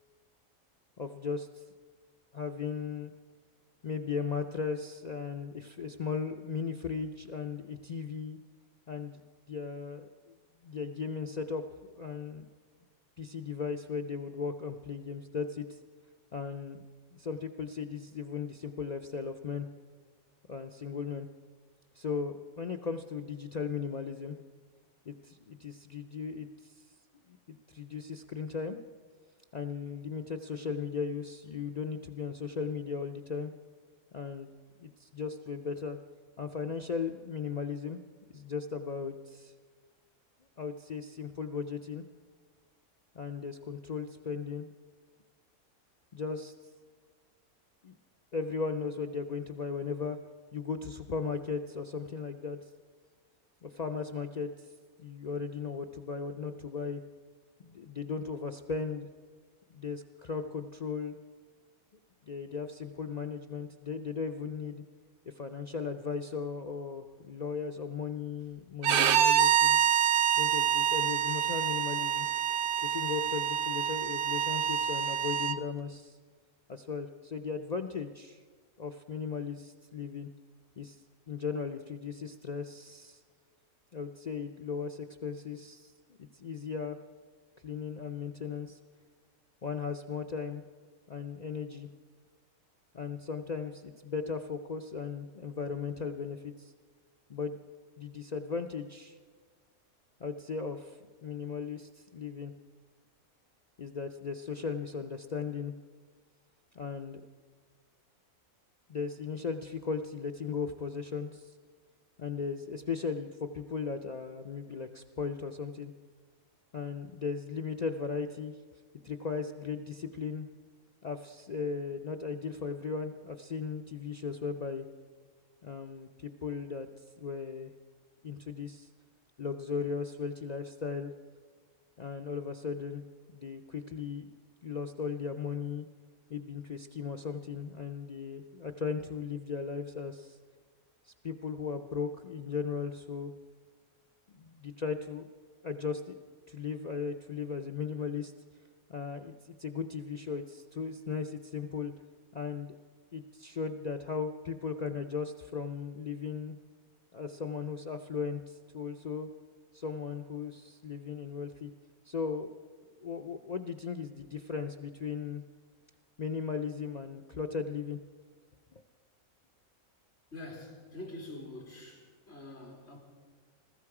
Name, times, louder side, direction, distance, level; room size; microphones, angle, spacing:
voice 1, 1.0-1.6 2.3-3.1 3.8-8.4 8.9-9.2 9.5-10.4 10.6-12.5 13.2-15.8 16.3-16.8 17.1-19.7 20.5-21.3 21.9-24.4 25.1-26.8 27.3-28.8 29.5-33.5 34.1-34.5 34.8-36.0 36.4-38.0 38.3-39.5 40.6-42.0 43.1-44.7 46.1-46.5 47.8-48.0 48.3-50.2 50.5-52.6 53.6-54.7 55.0-57.0 57.6-59.1 59.7-61.1 62.3-64.8 65.3-69.8 70.4-72.3 72.8-76.2 76.7-78.4 78.8-80.3 80.8-83.2 83.9-85.9 86.3-87.0 87.6-88.8 89.6-90.6 91.1-91.9 92.9-96.7 97.3-97.6 98.0-99.2 100.2-102.5 103.8-105.7 106.7-107.2 108.9-111.5 112.2-115.9 116.7-118.6 119.0-120.5 121.0-124.9 125.6-126.9 127.2-127.7 128.2-128.9 129.4-131.1 132.0-133.0 133.3-134.3 134.6-135.9 136.3-140.4 141.0-143.3 144.3-145.3 145.6-146.2 146.5-148.3 148.9-151.9 152.3-152.8 153.1-156.5 157.1-159.3 159.7-161.7 162.0-162.5 163.0-165.4 166.2-168.0 168.7-168.8, left 5 dB, 75° left, 0.3 m, -37 dB
Bowed string instrument, 68.8-75.6, right 9 dB, 65° right, 0.5 m, -27 dB
voice 2, 170.3-173.0, left 2 dB, 45° left, 3.6 m, -45 dB
21.5 x 13.5 x 4.8 m
omnidirectional pair, 1.5 m